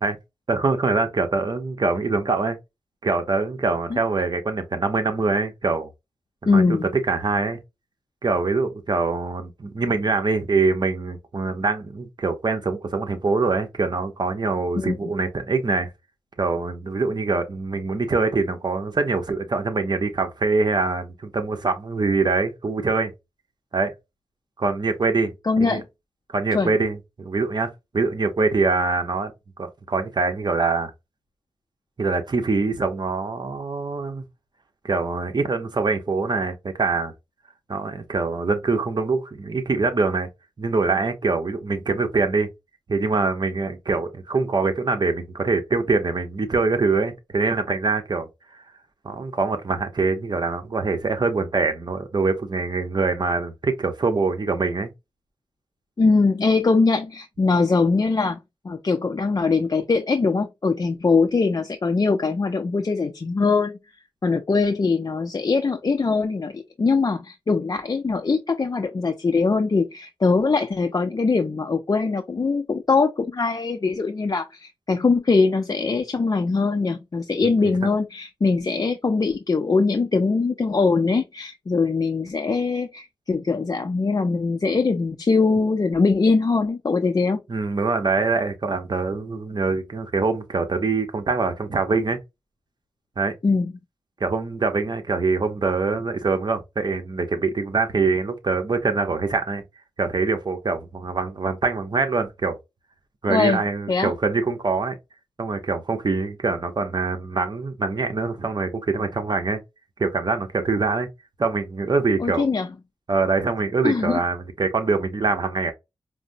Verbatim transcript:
hay tớ không không phải là kiểu tớ kiểu nghĩ giống cậu ấy, kiểu tớ kiểu theo về cái quan điểm là năm mươi năm mươi ấy, kiểu nói chung tớ Ừ. thích cả hai ấy. Kiểu ví dụ kiểu như mình đi làm đi thì mình đang kiểu quen sống cuộc sống ở thành phố rồi ấy, kiểu nó có nhiều dịch vụ này, tiện ích này, kiểu ví dụ như kiểu mình muốn đi chơi ấy, thì nó có rất nhiều sự lựa chọn cho mình, nhiều đi cà phê hay là trung tâm mua sắm gì gì đấy, khu vui chơi đấy. Còn như ở quê đi Công thì nhận. còn như ở quê Chuẩn. đi, ví dụ nhá, ví dụ như ở quê thì à, nó có, có những cái như kiểu là như kiểu là chi phí sống nó kiểu ít hơn so với thành phố này, với cả nó kiểu dân cư không đông đúc, ít khi bị tắc đường này, nhưng đổi lại ấy, kiểu ví dụ mình kiếm được tiền đi thì nhưng mà mình ờ, kiểu không có cái chỗ nào để mình có thể tiêu tiền để mình đi chơi các thứ ấy, thế nên là thành ra kiểu nó cũng có một mặt hạn chế như kiểu là nó có thể sẽ hơi buồn tẻ đối đối với một người, người người mà thích kiểu xô bồ như kiểu mình ấy. Ừ, ê, công nhận nó giống như là ờ, kiểu cậu đang nói đến cái tiện ích đúng không? Ở thành phố thì nó sẽ có nhiều cái hoạt động vui chơi giải trí hơn, còn ở quê thì nó sẽ ít hơn, ít hơn thì nó nhưng mà đổi lại ấy, nó ít các cái hoạt động giải trí đấy hơn thì tớ lại thấy có những cái điểm mà ở quê nó cũng cũng tốt cũng hay, ví dụ như là cái không khí nó sẽ trong lành hơn nhỉ, nó sẽ Ừ, yên chính bình xác. hơn, mình sẽ không bị kiểu ô nhiễm tiếng tiếng ồn ấy, rồi mình sẽ kiểu kiểu dạng như là mình dễ để mình chill, rồi nó bình yên hơn ấy, cậu có thấy thế không? Ừ, đúng rồi đấy, lại cậu làm tớ nhớ cái, cái hôm kiểu tớ đi công tác vào trong Trà Vinh ấy đấy, Ừ. kiểu hôm Trà Vinh ấy, kiểu thì hôm tớ dậy sớm đúng không, dậy để chuẩn bị đi công tác thì lúc tớ bước chân ra khỏi khách sạn ấy, kiểu thấy đường phố kiểu vắng vắng tanh vắng hoét luôn, kiểu người đi Ôi lại thế kiểu á. gần như không có ấy, xong rồi kiểu không khí kiểu nó còn à, nắng nắng nhẹ nữa, xong rồi không khí nó còn trong lành ấy, kiểu cảm giác nó kiểu thư giãn ấy, xong mình ước gì Ôi thích kiểu nhở. ờ đấy, xong mình ước gì kiểu là cái con đường mình đi làm hàng ngày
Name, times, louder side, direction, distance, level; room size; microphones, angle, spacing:
voice 1, 0.5-2.6 3.0-5.9 6.4-6.8 7.1-7.6 8.2-15.9 16.4-23.1 23.7-23.9 24.6-25.3 25.6-25.8 26.3-29.3 29.6-30.9 32.0-34.2 34.8-37.1 37.7-40.3 40.6-42.5 42.9-48.3 49.0-54.9 77.4-77.5 87.5-92.2 93.2-93.3 94.2-99.6 100.0-102.6 103.2-105.0 105.4-109.6 110.0-111.1 111.4-112.5 113.1-115.7, right 3 dB, 50° right, 0.9 m, -24 dB
voice 2, 6.5-6.9 14.8-15.1 25.4-25.8 26.5-26.7 56.0-58.4 58.6-63.8 64.2-87.4 93.4-93.7 103.3-103.6 103.9-104.1 112.2-112.7 113.8-114.2, left 4 dB, 40° left, 0.5 m, -22 dB
4.8 x 2.1 x 2.7 m
cardioid pair, 65°, 10 cm